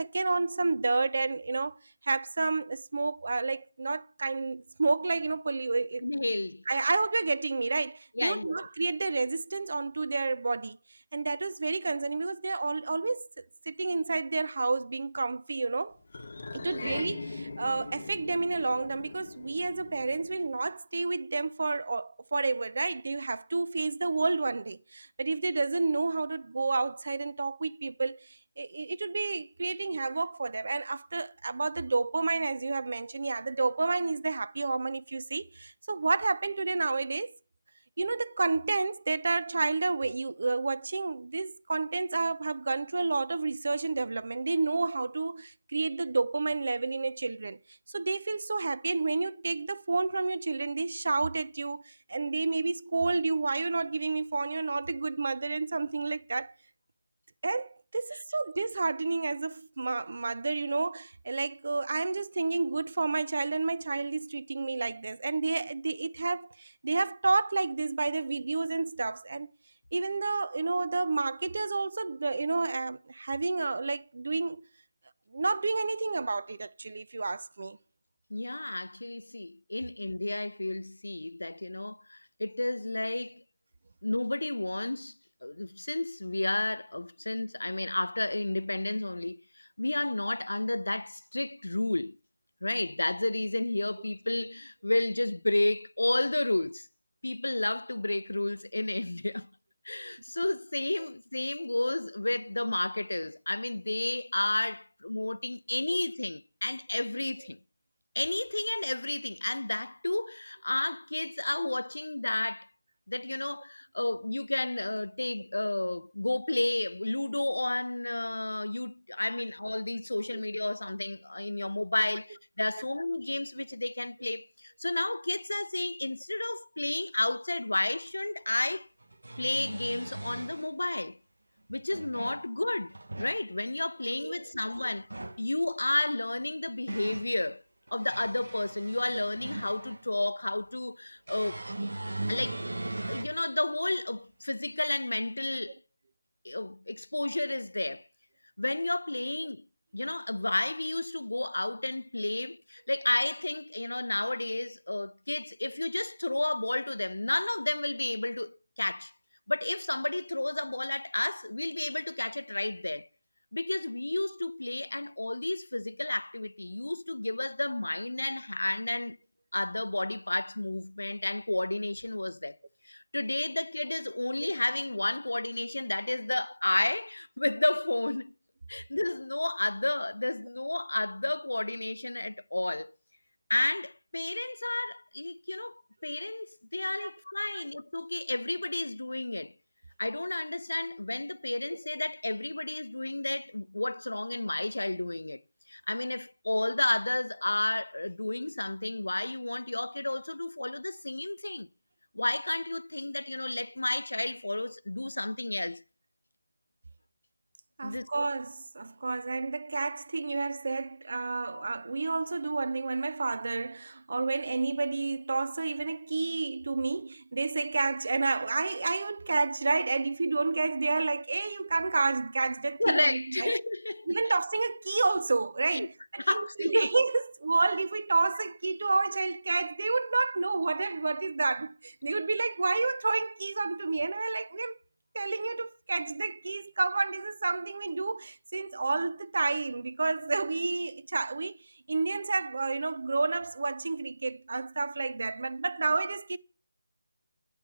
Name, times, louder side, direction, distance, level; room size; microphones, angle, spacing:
voice 1, 0.0-1.8 2.0-6.1 6.7-10.8 11.1-16.0 16.5-37.4 38.0-47.6 47.9-56.5 57.4-69.5 69.9-74.6 75.3-77.8 121.6-121.7 134.2-134.4 134.8-134.9 174.4-174.5 187.0-187.1 187.5-187.7 207.8-223.5 224.1-234.8 235.1-241.6 241.9-246.4, right 3 dB, 60° right, 0.5 m, -30 dB
voice 2, 6.0-6.6 8.1-8.7 16.8-16.9 78.3-83.4 84.0-85.1 85.4-92.2 92.6-96.9 97.2-99.5 99.9-107.6 108.2-112.7 113.1-128.9 129.4-131.2 131.7-135.1 135.4-137.6 137.9-141.6 142.3-142.6 143.1-145.8 146.4-148.1 148.6-149.6 149.9-159.1 159.5-163.1 163.5-169.2 169.5-172.6 172.8-178.3 178.7-182.9 183.5-189.5 190.0-195.4 195.7-201.7 202.1-205.8 207.8-208.1 211.5-211.7 222.8-224.1 225.7-225.9 226.2-226.9, left 2 dB, 85° left, 0.4 m, -31 dB
sound 1, 16.1-20.7, left 3 dB, 60° left, 0.9 m, -41 dB
sound 2, 128.1-128.2 129.0-130.7 131.7-132.4 132.9-133.4 135.0-135.4 136.4-137.3 137.9-140.1 141.3-143.4 143.9-144.0 145.5-145.6, right 2 dB, 85° right, 0.9 m, -39 dB
8.6 x 4.7 x 7.5 m
figure-of-eight pair, 160°, 0 cm